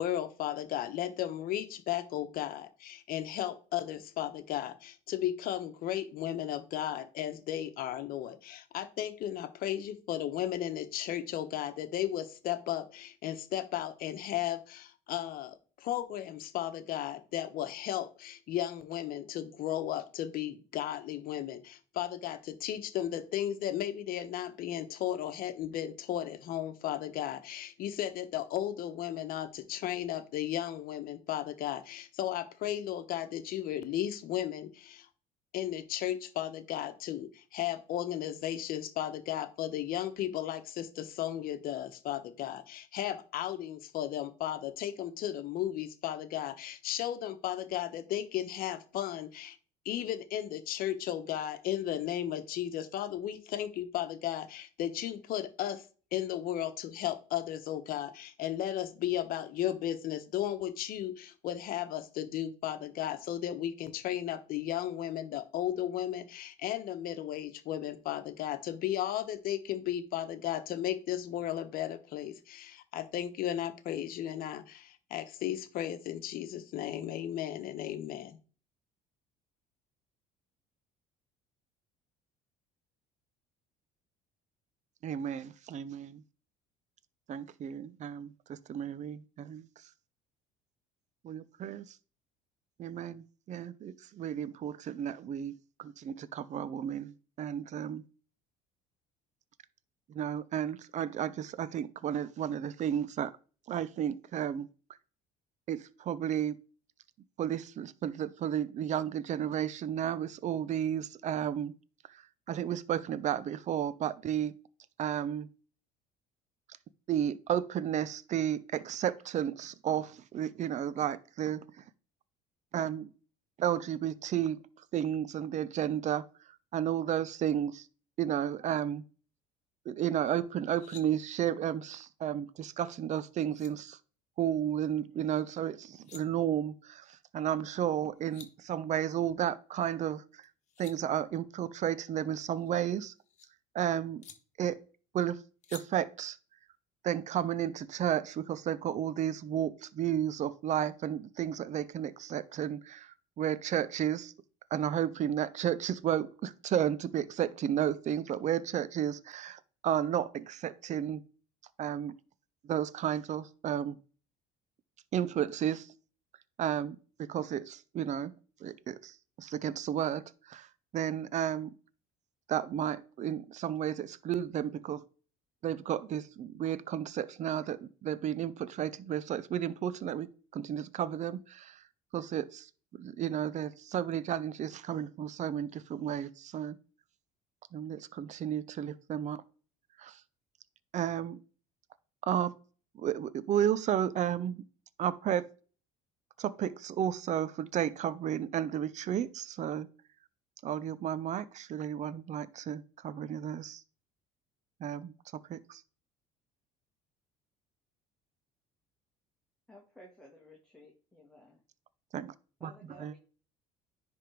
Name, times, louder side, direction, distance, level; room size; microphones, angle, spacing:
voice 1, 0.0-35.1 35.5-49.6 49.8-55.8 56.1-78.4, left 11 dB, 65° left, 1.0 m, -35 dB
voice 2, 85.0-86.2 87.3-89.9 91.2-92.0 92.8-98.0 100.1-103.3 103.7-104.7 105.7-106.6 107.4-111.7 112.1-114.6 115.0-115.5 117.1-121.8 122.7-123.1 123.6-127.9 128.2-129.0 129.9-134.0 134.4-140.5 140.8-143.1 143.7-144.2 144.6-144.8 145.1-145.4 145.7-146.4 147.0-154.3 154.7-161.2 161.8-162.2 162.6-164.0 165.1-165.9 166.6-168.3 168.6-171.7 172.5-175.0 175.6-181.8 182.1-186.8 187.7-189.4 190.0-190.2 190.9-191.4 192.2-192.5 192.9-194.6 195.0-195.5 196.4-199.9 200.6-203.8 204.8-205.8 212.1-212.3 212.6-213.1, right 10 dB, 45° right, 0.6 m, -33 dB
sound 1, 130.6-131.0 133.1-133.2 133.5-133.7 135.8-136.2 137.9-138.0 138.1-138.5 140.4-141.0 142.4-143.5 144.2-144.4 145.6-145.8, left 7 dB, 45° left, 1.3 m, -51 dB
voice 3, 209.7-211.6 212.6-213.2, left 1 dB, 5° left, 2.0 m, -55 dB
10.0 x 3.6 x 4.6 m
supercardioid pair, 90°, 16 cm